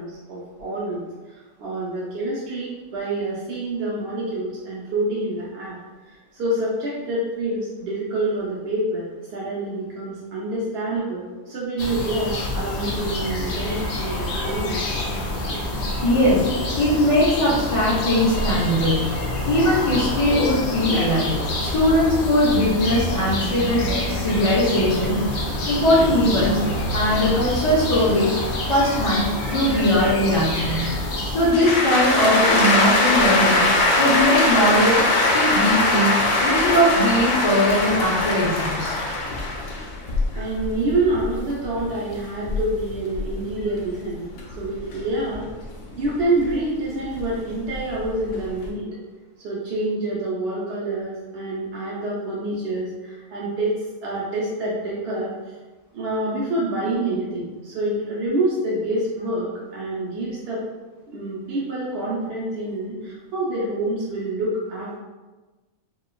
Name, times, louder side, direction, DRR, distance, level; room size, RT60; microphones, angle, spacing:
voice 1, 0.0-5.8 6.0-14.8 40.0-44.3 44.6-45.5 45.9-49.0 49.4-55.5 55.9-60.6 61.1-65.0, right 1 dB, 60° right, -6 dB, 0.7 m, -27 dB
sound 1, 11.8-31.5, left 1 dB, 65° left, 0.8 m, -27 dB
voice 2, 16.0-16.4 16.8-19.0 19.5-21.3 21.6-25.2 25.7-26.6 26.9-28.3 28.7-30.9 31.3-33.7 34.0-38.9, equal, 40° left, -10 dB, 0.4 m, -20 dB
sound 2, 31.5-44.0 44.4-46.5 47.0-48.7, left 2 dB, 90° left, 1.1 m, -21 dB
3.9 x 2.3 x 2.3 m, 1.3 s
omnidirectional pair, 1.4 m